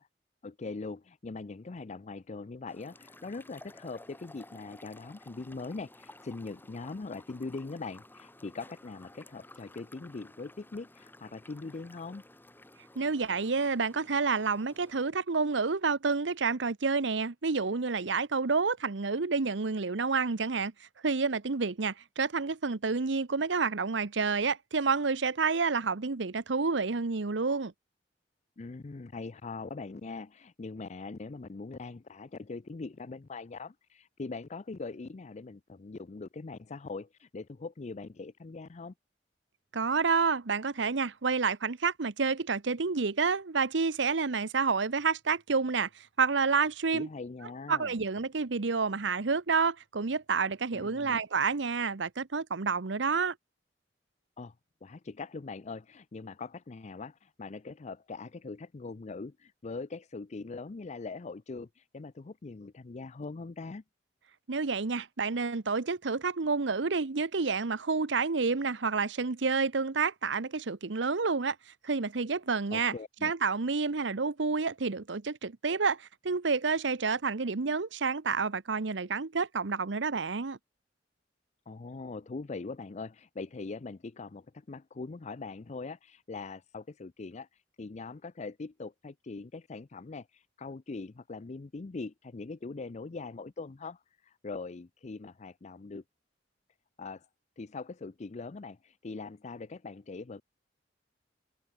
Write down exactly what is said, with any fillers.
OK luôn. Nhưng mà những cái hoạt động ngoài trường như vậy á, nó rất là thích hợp cho cái việc mà chào đón thành viên mới nè, sinh nhật nhóm hoặc là team building đó bạn. Thì có cách nào mà kết hợp trò chơi tiếng Việt với picnic hoặc là team building hông? Nếu vậy á, bạn có thể là lồng mấy cái thử thách ngôn ngữ vào từng cái trạm trò chơi nè, ví dụ như là giải câu đố thành ngữ để nhận nguyên liệu nấu ăn chẳng hạn. Khi á mà tiếng Việt nha, trở thành cái phần tự nhiên của mấy cái hoạt động ngoài trời á, thì mọi người sẽ thấy á là học tiếng Việt đã thú vị hơn nhiều luôn. Ừm, hay ho quá bạn nha. Nhưng mà nếu mà mình muốn lan tỏa trò chơi tiếng Việt ra bên ngoài nhóm, thì bạn có cái gợi ý nào để mình tận dụng được cái mạng xã hội để thu hút nhiều bạn trẻ tham gia hông? Có đó, bạn có thể nha, quay lại khoảnh khắc mà chơi cái trò chơi tiếng Việt á và chia sẻ lên mạng xã hội với hashtag chung nè, hoặc là Ý livestream, hay hoặc là nha. dựng mấy cái video mà hài hước đó, cũng giúp tạo được cái hiệu ứng Ừm. lan tỏa nha và kết nối cộng đồng nữa đó. Ồ, quá trời cách luôn bạn ơi! Nhưng mà có cách nào á, mà nó kết hợp cả cái thử thách ngôn ngữ với các sự kiện lớn như là lễ hội trường để mà thu hút nhiều người tham gia hơn hông ta? Nếu vậy nha, bạn nên tổ chức thử thách ngôn ngữ đi dưới cái dạng mà khu trải nghiệm nè, hoặc là sân chơi tương tác tại mấy cái sự kiện lớn luôn á. Khi mà thi ghép vần OK nha, nè. sáng tạo meme hay là đố vui á, thì được tổ chức trực tiếp á, tiếng Việt á, sẽ trở thành cái điểm nhấn sáng tạo và coi như là gắn kết cộng đồng nữa đó bạn. Ồ, thú vị quá bạn ơi! Vậy thì á, mình chỉ còn một cái thắc mắc cuối muốn hỏi bạn thôi á, là sau cái sự kiện á, thì nhóm có thể tiếp tục phát triển các sản phẩm nè, câu chuyện hoặc là meme tiếng Việt thành những cái chủ đề nối dài mỗi tuần hông? Rồi khi mà hoạt động được ờ, s thì sau cái sự kiện lớn á bạn, thì làm sao để các bạn trẻ vẫn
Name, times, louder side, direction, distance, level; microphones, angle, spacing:
voice 1, 0.4-12.2 28.6-38.9 46.9-48.0 50.7-51.2 54.4-54.5 54.8-63.8 72.7-73.3 81.7-96.0 97.0-97.3 97.6-100.4, left 3 dB, 40° left, 0.5 m, -42 dB
sound 1, 2.7-15.0, left 1 dB, 10° left, 4.6 m, -54 dB
voice 2, 13.0-20.7 21.0-27.7 39.7-47.1 47.7-53.3 64.5-71.6 71.8-72.9 73.2-80.6, right 4 dB, 75° right, 0.9 m, -29 dB
head